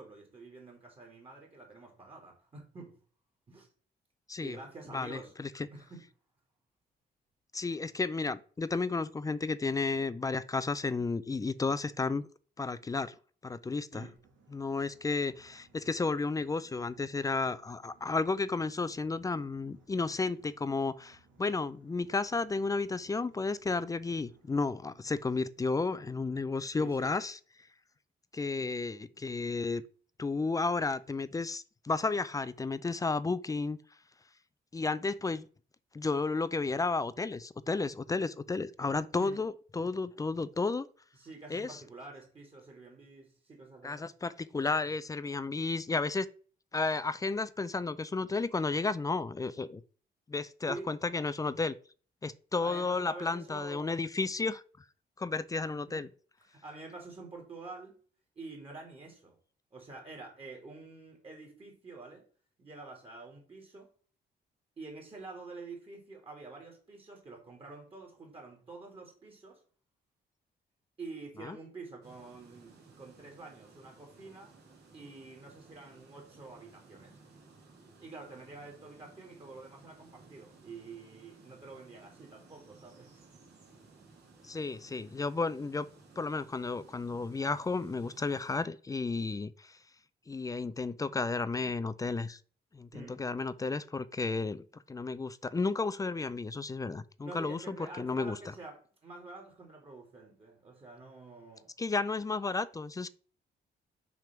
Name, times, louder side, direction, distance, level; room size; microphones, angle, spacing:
voice 1, 0.0-3.0 3.5-3.7 4.4-5.3 5.7-6.0 13.9-14.1 26.8-27.1 39.1-39.4 41.1-44.1 50.7-50.9 52.6-54.0 55.9-56.1 56.5-58.0 58.4-59.4 59.7-62.2 62.6-63.9 64.8-69.6 71.0-74.5 74.9-77.2 78.0-83.2 92.9-93.2 97.2-101.7, right 3 dB, 30° right, 2.4 m, -48 dB
voice 2, 4.9-5.7 7.5-12.2 12.6-13.1 13.4-14.1 14.5-27.4 28.3-29.8 30.2-33.8 34.7-35.5 35.9-40.9 41.5-41.8 43.8-46.3 46.7-49.8 50.3-51.7 52.2-54.6 55.2-56.1 71.4-71.6 84.4-85.9 86.2-89.8 90.3-92.4 92.7-98.4 101.8-103.1, left 3 dB, 20° left, 0.4 m, -33 dB
Boat Water vehicle, 14.1-25.1, right 3 dB, 85° right, 1.9 m, -65 dB
sound 1, 72.0-88.6, right 3 dB, 65° right, 2.6 m, -58 dB
6.0 x 3.5 x 5.8 m
cardioid pair, 115°, 19 cm